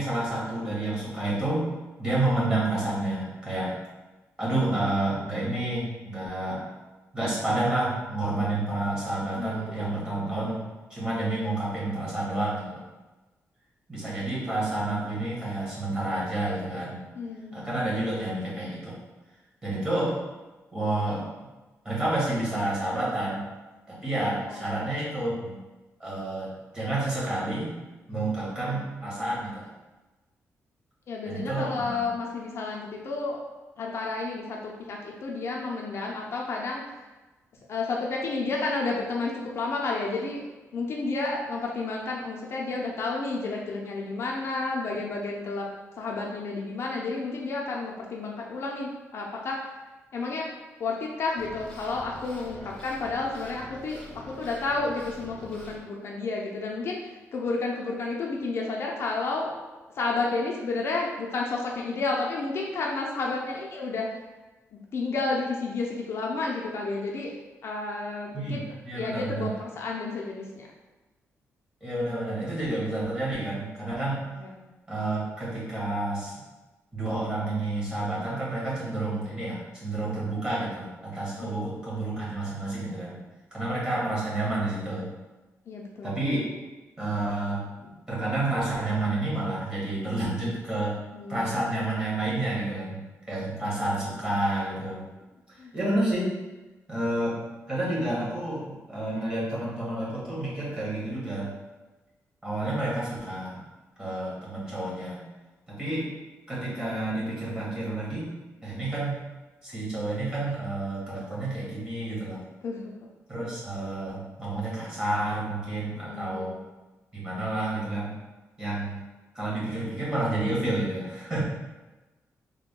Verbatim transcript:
salah satu dari yang suka itu dia memendam perasaannya, kayak aduh uh, kayak ini nggak nggak sepadan lah ngorbanin persahabatan yang bertahun-tahun cuma demi ngungkapin perasaan doang gitu. Bisa jadi perasaan aku ini kayak sementara aja gitu kan. Hmm. Nah, kan ada juga yang kayak gitu. Dan itu wah, mereka masih bisa sahabatan, tapi ya syaratnya itu uh, jangan sesekali mengungkapkan perasaan gitu. Ya biasanya kalau masih bisa lanjut itu antara ini satu pihak itu dia memendam, atau kadang uh, satu pihak ini dia karena udah berteman cukup lama kali ya, jadi mungkin dia mempertimbangkan, maksudnya dia udah tahu nih jelek-jeleknya di mana, bagian-bagian gelap sahabatnya di mana, jadi mungkin dia akan mempertimbangkan ulang nih apakah emangnya worth it kah gitu kalau aku mengungkapkan, padahal sebenarnya aku tuh aku tuh udah tahu gitu semua keburukan-keburukan dia gitu. Dan mungkin keburukan-keburukan itu bikin dia sadar kalau sahabatnya ini sebenarnya bukan sosok yang ideal, tapi mungkin karena sahabatnya ini udah tinggal di sisi dia segitu lama gitu kali ya, jadi uh, mungkin ya, ya dia terbawa perasaan dan sejenisnya. Iya benar-benar, itu juga bisa terjadi kan, karena kan ya. uh, ketika dua orang ini sahabatan kan mereka cenderung ini ya, cenderung terbuka gitu atas keburukan masing-masing gitu kan, karena mereka merasa nyaman di situ. Iya betul. Tapi uh, terkadang rasa nyaman ini malah jadi berlanjut ke perasaan nyaman yang lainnya gitu kan, kayak perasaan suka gitu. Ya benar sih. Uh, kadang juga aku uh, melihat teman-teman aku tuh mikir kayak gitu juga. Awalnya mereka suka ke teman cowoknya, tapi ketika dipikir-pikir lagi, nah ini kan si cowok ini kan uh, kelakuannya kayak gini gitu loh. Terus uh, ngomongnya kasar mungkin atau gimana lah gitu kan, yang kalau dipikir-pikir malah jadi ilfil gitu.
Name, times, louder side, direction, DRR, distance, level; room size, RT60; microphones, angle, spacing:
voice 1, 0.0-1.7 2.0-3.8 4.4-6.6 7.1-10.6 10.9-12.8 13.9-17.0 17.5-19.0 19.6-20.2 20.7-21.2 21.8-23.4 23.9-25.6 26.0-27.7 28.1-29.7 31.2-32.0 68.3-68.6 68.8-69.5 71.8-74.2 74.9-76.3 76.9-83.2 83.5-85.1 86.0-86.4 87.0-87.6 88.1-91.0 91.3-93.0 93.3-95.0 95.5-96.3 96.9-97.4 97.7-101.5 102.4-103.6 104.0-105.2 105.7-106.1 106.5-108.3 108.6-109.2 109.6-112.4 113.3-116.5 117.1-118.1 118.6-119.0 119.3-121.4, right 2 dB, 15° right, -8 dB, 1.4 m, -29 dB
voice 2, 9.4-9.9 17.2-17.7 24.4-24.6 31.1-33.4 33.8-37.1 37.7-40.4 40.7-45.7 46.0-49.7 50.1-50.5 50.8-59.6 59.9-64.1 64.7-70.7 74.4-74.6 81.4-81.7 85.7-86.2 87.8-87.9 91.1-91.6 95.6-95.7 112.6-112.9 115.9-116.6, left 3 dB, 55° left, -2 dB, 0.5 m, -31 dB
sound 1, 51.4-55.8, equal, 15° left, 0.8 m, -45 dB
3.5 x 2.2 x 3.7 m, 1.2 s
cardioid pair, 135°, 5 cm